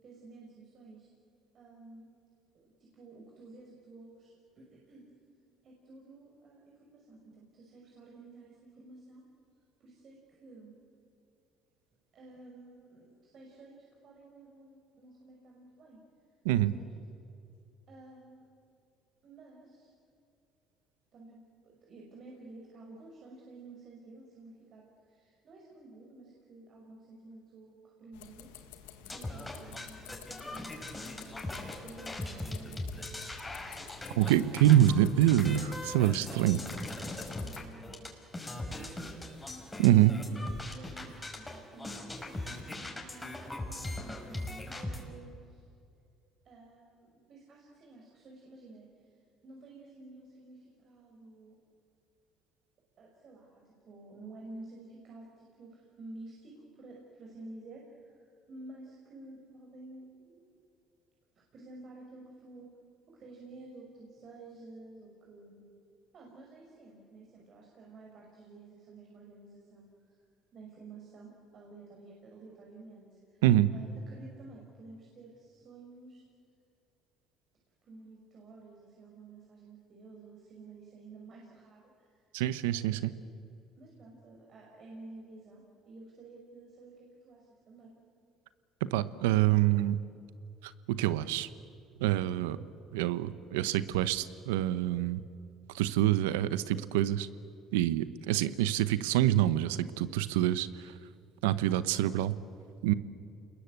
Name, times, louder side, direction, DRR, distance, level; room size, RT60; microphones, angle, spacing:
voice 1, 0.0-1.1 1.5-2.1 2.5-5.1 5.6-9.2 9.8-10.8 12.1-16.0 16.7-16.9 17.9-18.5 19.2-19.9 21.1-28.5 29.1-33.3 34.5-34.9 36.4-39.8 40.2-45.7 46.4-49.1 49.4-51.6 53.0-60.5 61.4-62.7 63.1-65.6 66.1-70.2 70.5-73.4 73.7-76.2 77.8-82.2 82.6-83.0 83.8-88.0, right 2 dB, 55° right, -2 dB, 5.7 m, -52 dB
sound 1, 28.1-37.7, left 10 dB, 90° left, 1.7 m, -52 dB
sound 2, 29.0-38.1 38.3-45.0, left 2 dB, 15° left, 5.3 m, -40 dB
voice 2, 34.2-36.6 39.8-40.1 73.4-73.7 82.3-83.1 88.9-90.0 90.6-91.5 92.0-92.6 92.9-95.2 95.7-97.3 97.7-100.9 101.4-102.4 102.8-102.9, right 13 dB, 90° right, 15 dB, 0.9 m, -26 dB
28.0 x 21.0 x 8.2 m, 2.5 s
supercardioid pair, 65°, 0 cm